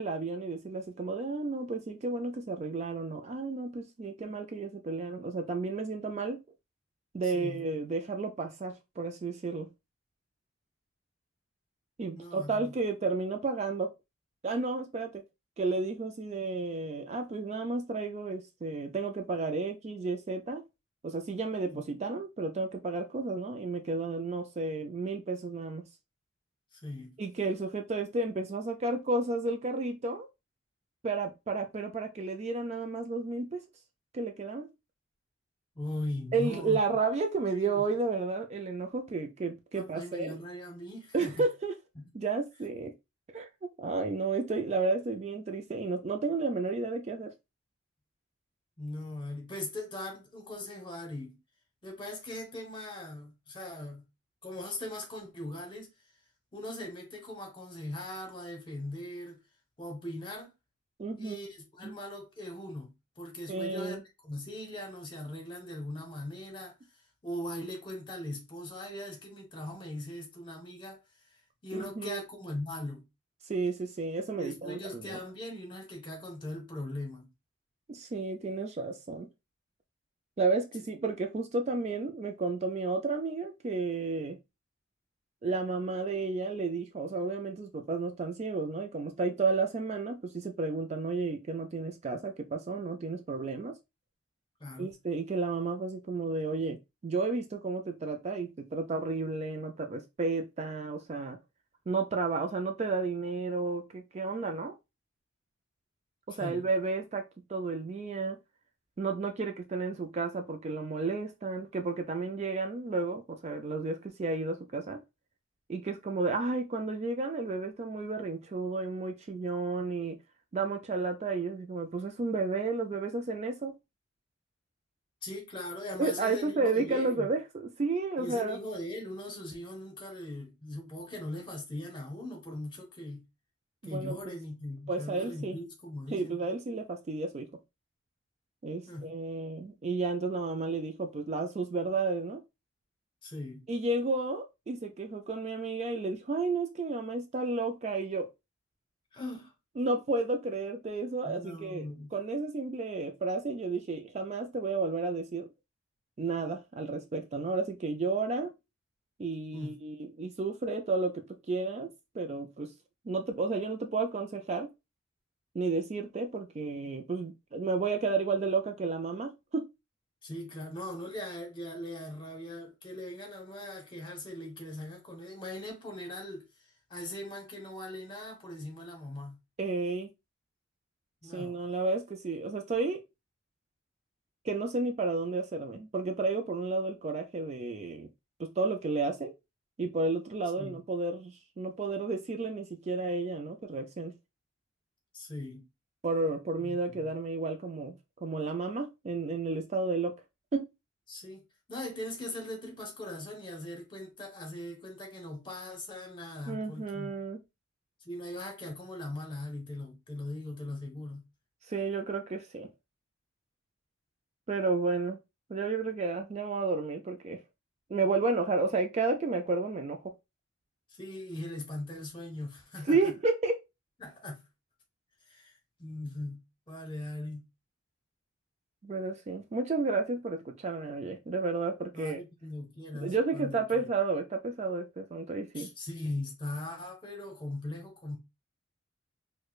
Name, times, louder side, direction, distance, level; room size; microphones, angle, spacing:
voice 1, 0.0-6.4 7.1-9.7 12.0-13.9 14.4-15.2 15.6-20.6 21.0-25.9 27.2-30.3 31.0-33.6 34.1-34.7 36.3-40.4 41.1-41.8 42.1-42.9 43.3-43.5 43.8-47.3 61.0-61.4 61.8-62.0 63.5-64.0 71.7-72.2 73.5-75.2 77.9-79.3 80.4-84.4 85.4-93.8 94.8-101.4 101.9-104.7 106.3-108.4 109.0-115.0 115.7-120.2 120.5-123.7 126.0-128.6 133.8-134.3 134.9-135.6 136.1-137.5 138.6-142.4 143.7-148.3 149.8-155.5 156.2-158.5 159.2-162.7 163.1-164.7 165.5-169.6 179.6-180.1 181.3-183.0 184.4-188.1 188.4-189.3 189.8-194.2 196.0-200.1 200.5-200.7 206.5-207.4 211.7-212.7 214.5-215.2 215.5-217.4 217.9-220.1 222.9-223.6 228.8-232.2 232.9-235.7, right 3 dB, 35° right, 0.3 m, -32 dB
voice 2, 7.2-7.6 12.1-12.7 21.7-21.8 26.7-27.2 35.8-36.8 37.4-37.8 39.7-41.3 48.8-51.4 51.8-54.0 54.4-55.9 56.5-59.4 59.8-60.5 61.2-64.0 64.2-66.7 67.2-71.0 71.6-73.0 74.4-77.3 94.6-94.9 106.4-106.7 125.2-127.3 128.2-133.2 133.8-136.4 138.9-139.1 143.2-143.6 149.1-149.5 151.3-152.1 159.5-159.8 170.2-176.5 176.9-179.4 181.2-181.6 190.6-190.8 195.1-195.6 196.6-196.8 201.1-201.4 201.7-207.2 208.0-211.2 221.0-223.1 224.0-224.4 225.3-225.5 225.8-227.4 231.9-233.9 235.5-238.2, left 1 dB, 25° left, 1.0 m, -40 dB
4.6 x 2.2 x 2.3 m
head